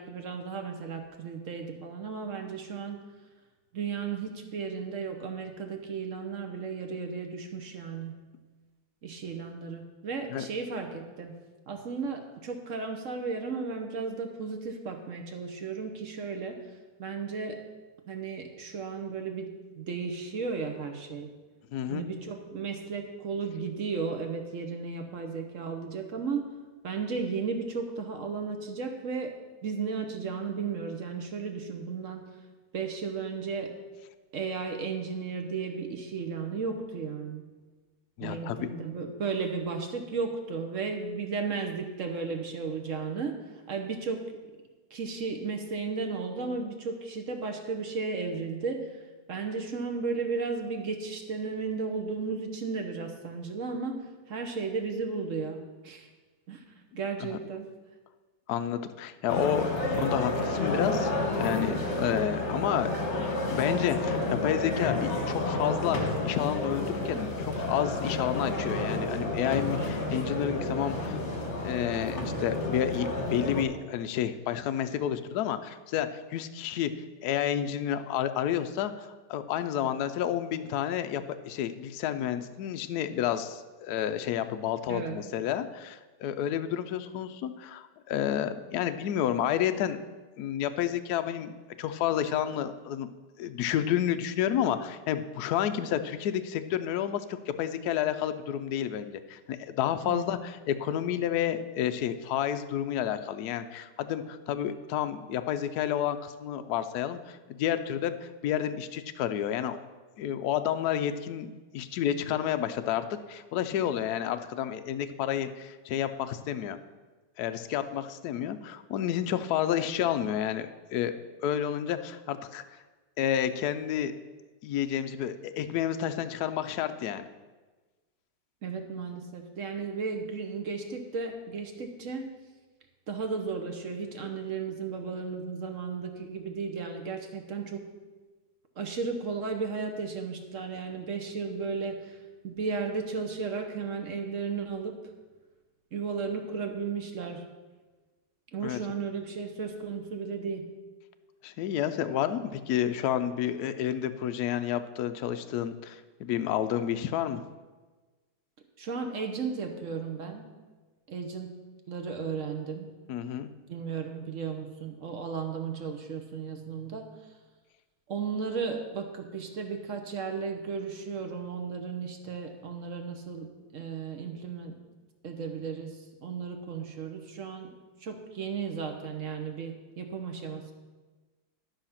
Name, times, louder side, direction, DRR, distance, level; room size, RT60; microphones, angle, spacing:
voice 1, 0.0-3.0 3.7-8.2 9.0-11.4 11.7-16.6 17.0-17.6 18.1-19.5 19.8-21.3 21.9-26.4 26.8-29.3 29.6-32.3 32.7-33.7 34.3-37.5 38.2-44.3 44.9-49.0 49.3-54.0 54.3-56.1 56.5-56.6 56.9-57.7 84.9-85.2 100.1-100.3 128.6-132.3 133.1-137.8 138.8-145.0 145.9-147.5 148.5-150.7 158.8-160.5 161.1-161.5 161.9-162.9 163.7-167.1 168.1-174.7 175.2-177.7 178.0-180.7, right 5 dB, 55° right, 5 dB, 1.0 m, -34 dB
voice 2, 21.7-22.1 38.2-38.6 57.3-57.4 58.5-62.9 63.5-71.2 71.6-76.9 77.2-90.0 90.4-93.1 93.4-109.8 110.2-116.8 117.4-121.1 121.4-122.6 123.2-124.1 124.6-127.3 148.6-148.8 151.4-157.4 163.1-163.5, left 10 dB, 80° left, 9 dB, 0.9 m, -30 dB
sound 1, 59.3-73.6, left 2 dB, 40° left, 1.3 m, -30 dB
11.5 x 5.7 x 5.7 m, 1.3 s
omnidirectional pair, 2.2 m